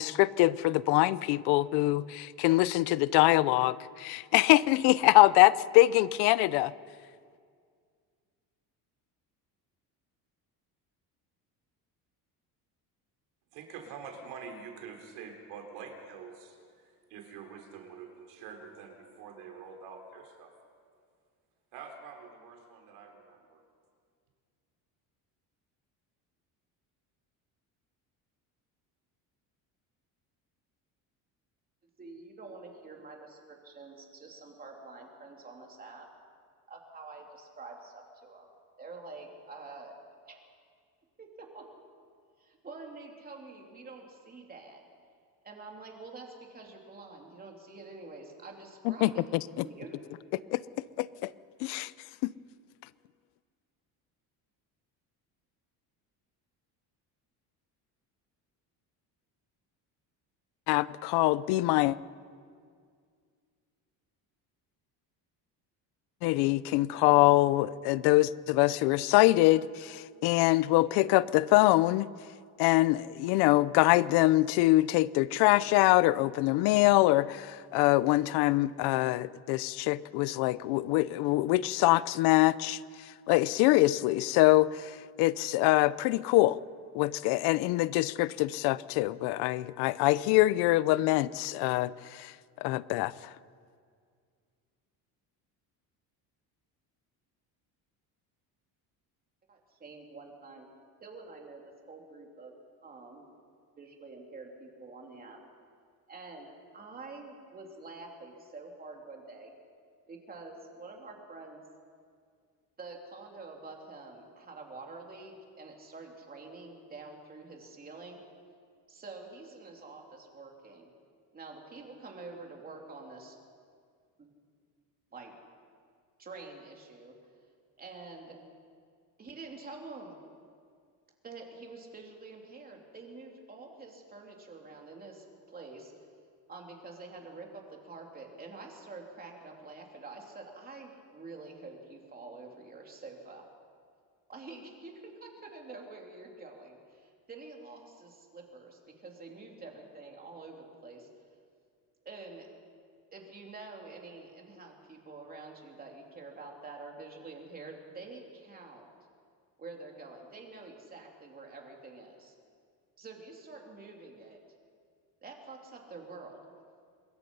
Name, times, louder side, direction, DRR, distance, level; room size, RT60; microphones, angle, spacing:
voice 1, 0.0-6.7 48.8-49.1 49.6-49.7 50.5-50.6 51.0-51.3 51.6-51.9 60.7-62.0 66.2-72.1 72.6-82.8 83.3-84.9 85.2-86.6 86.9-92.3 92.6-93.1, left 18 dB, 90° left, 19 dB, 0.7 m, -24 dB
voice 2, 13.5-20.5 21.7-23.6, right 6 dB, 85° right, 3 dB, 3.8 m, -46 dB
voice 3, 32.0-36.1 36.7-38.5 38.8-40.0 40.2-40.4 41.2-41.6 42.4-44.8 45.4-49.2 49.6-50.0 99.5-100.7 101.0-101.6 101.9-102.5 102.8-103.3 103.8-105.4 106.1-109.5 110.1-111.6 112.8-118.2 118.9-120.9 121.3-123.4 124.2-124.3 125.1-125.4 126.2-127.1 127.8-128.4 129.2-130.2 131.2-136.1 136.5-143.4 144.3-151.1 152.0-152.5 153.1-158.9 159.6-162.3 163.0-164.4 165.2-166.4, right 3 dB, 25° right, 1 dB, 3.3 m, -47 dB
26.0 x 21.5 x 5.5 m, 2.1 s
cardioid pair, 150°, 38 cm